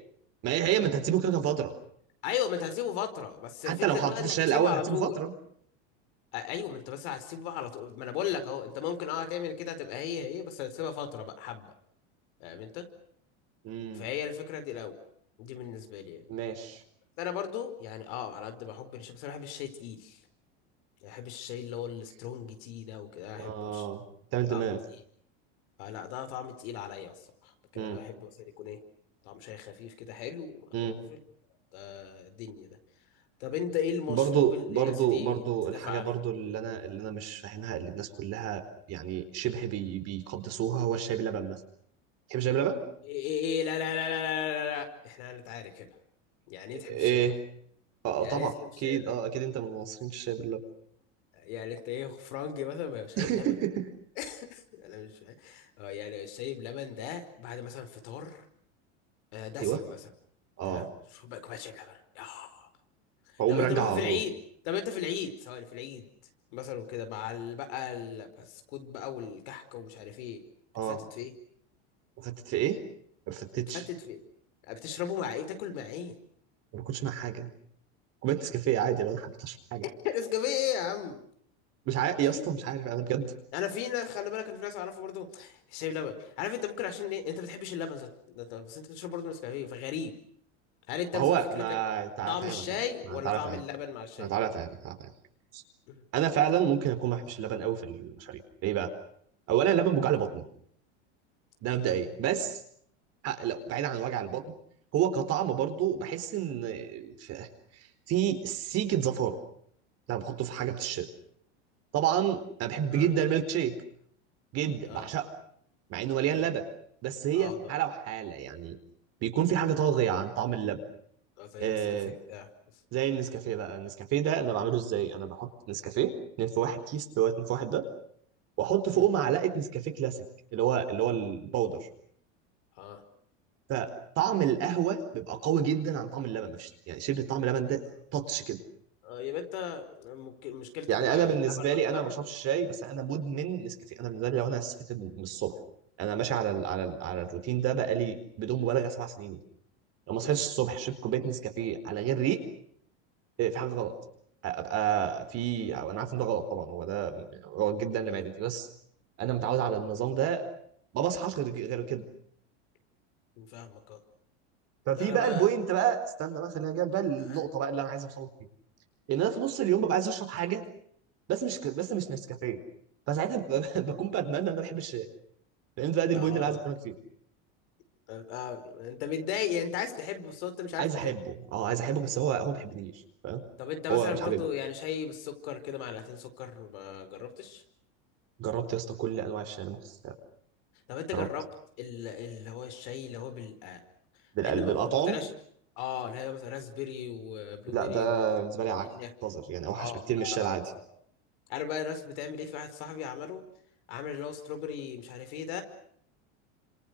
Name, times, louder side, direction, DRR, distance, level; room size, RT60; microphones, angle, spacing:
voice 1, 0.4-1.7 3.7-5.3 13.6-14.1 16.3-16.8 23.4-24.0 24.3-24.8 27.7-28.0 30.7-31.0 34.1-38.6 38.9-41.6 42.3-42.8 46.7-47.4 48.0-48.5 48.8-50.6 53.2-53.9 59.6-59.8 60.6-60.9 63.4-64.2 70.7-71.0 72.2-72.8 73.3-73.8 76.7-77.5 78.2-79.9 81.9-83.3 91.1-92.6 93.1-93.6 94.2-95.1 95.5-95.6 96.1-98.9 99.5-100.4 101.6-102.6 103.2-104.4 104.9-107.5 108.1-109.4 110.1-111.1 111.9-113.7 114.5-115.3 115.9-116.6 117.0-118.8 119.2-120.8 121.6-122.2 122.9-127.9 128.6-130.2 130.5-131.8 133.7-137.8 138.1-138.6 140.9-145.6 146.0-149.4 150.1-152.4 153.4-153.9 154.4-158.7 159.2-160.4 160.9-162.0 164.9-168.3 169.1-170.6 171.3-172.6 173.1-175.1 175.8-176.9 180.8-182.9 183.2-183.4 183.9-184.4 188.4-189.8 190.0-190.1 191.1-191.3 194.3-195.2 197.7-198.9 199.2-200.7, right 9 dB, 45° right, 8 dB, 4.5 m, -29 dB
voice 2, 2.2-5.2 6.3-11.7 12.4-12.9 13.9-15.0 15.4-16.2 17.2-20.2 21.0-23.9 24.5-24.7 25.8-28.3 28.6-28.8 29.2-31.2 31.7-32.7 33.4-36.1 43.0-45.9 46.5-47.3 48.2-49.1 51.3-53.5 54.2-58.4 59.3-60.0 60.6-62.7 63.5-64.3 64.6-66.0 66.5-70.4 70.8-71.3 73.7-74.2 74.7-76.1 80.0-81.2 82.3-82.5 83.5-90.1 90.9-91.6 92.2-94.3 95.9-96.0 101.7-102.0 112.9-113.1 114.8-115.1 116.3-116.5 117.3-117.8 121.4-122.5 128.9-129.0 132.8-133.0 139.0-141.5 141.9-142.1 150.2-150.4 158.1-158.2 163.4-164.0 165.0-165.5 167.3-167.4 176.1-176.7 178.1-181.2 183.6-187.6 190.9-191.4 191.8-193.8 194.4-195.3 195.8-198.1 198.8-199.1 199.7-200.8 201.5-203.4 203.9-205.6, left 9 dB, 70° left, 8 dB, 5.1 m, -36 dB
29.0 x 27.0 x 6.6 m, 0.66 s
supercardioid pair, 130°, 34 cm